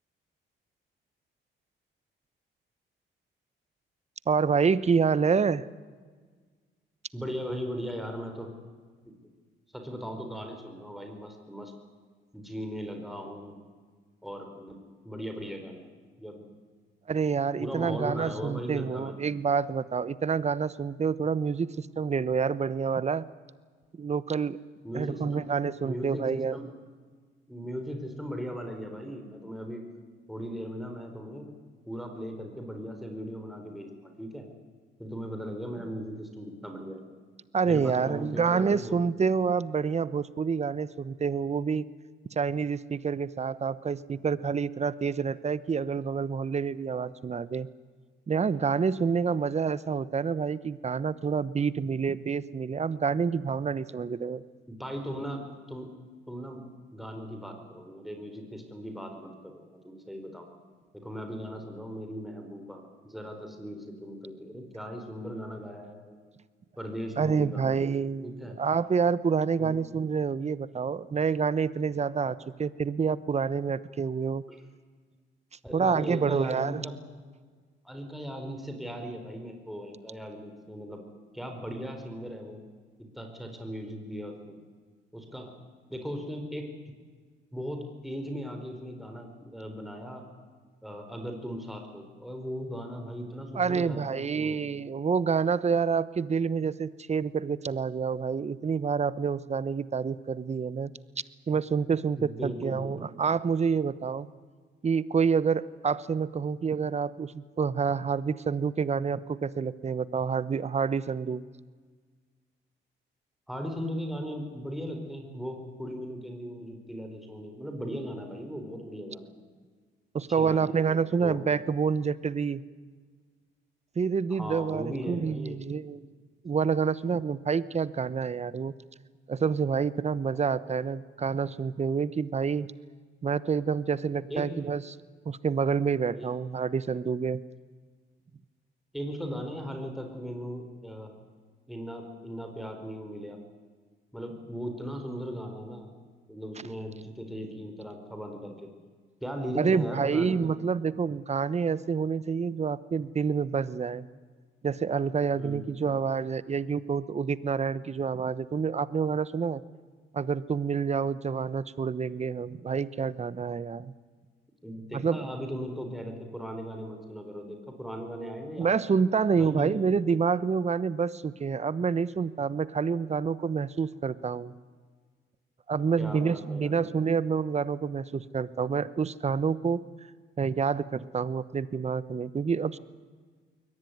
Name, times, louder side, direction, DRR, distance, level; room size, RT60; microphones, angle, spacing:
voice 1, 4.3-5.7 17.1-23.2 24.0-24.6 24.9-26.6 37.5-41.8 42.4-47.7 48.3-54.4 67.2-68.3 68.6-74.4 75.7-76.8 93.5-100.9 101.5-104.3 104.8-111.4 120.1-122.6 124.0-126.0 126.4-128.7 129.3-132.7 133.2-134.8 135.3-137.4 146.6-146.7 149.6-154.0 154.6-159.6 160.1-163.9 164.9-165.3 168.6-174.5 175.7-179.8 180.4-182.8, right 6 dB, 35° right, 17 dB, 1.0 m, -28 dB
voice 2, 7.1-8.5 9.0-9.1 9.7-11.7 12.3-13.6 14.2-14.8 15.0-15.8 16.2-16.4 17.6-19.2 24.8-25.4 25.8-26.7 27.5-29.8 30.3-31.5 31.9-34.4 35.0-37.0 37.6-39.4 54.7-55.9 56.3-56.6 56.9-60.5 60.9-66.2 66.8-67.6 68.2-68.6 69.6-69.8 74.5-74.6 75.6-77.0 77.8-81.0 81.3-82.6 83.0-84.5 85.1-85.5 85.9-86.6 87.5-90.3 90.8-94.6 102.2-103.1 113.5-119.3 120.3-121.4 124.3-125.6 134.3-134.5 136.1-136.3 138.9-141.1 141.7-143.4 144.1-145.9 146.3-148.7 149.2-150.4 155.4-155.7 164.6-168.7 169.4-169.7 176.0-176.9, equal, ahead, 3 dB, 4.6 m, -38 dB
22.5 x 18.5 x 9.6 m, 1.5 s
cardioid pair, 90°, 20 cm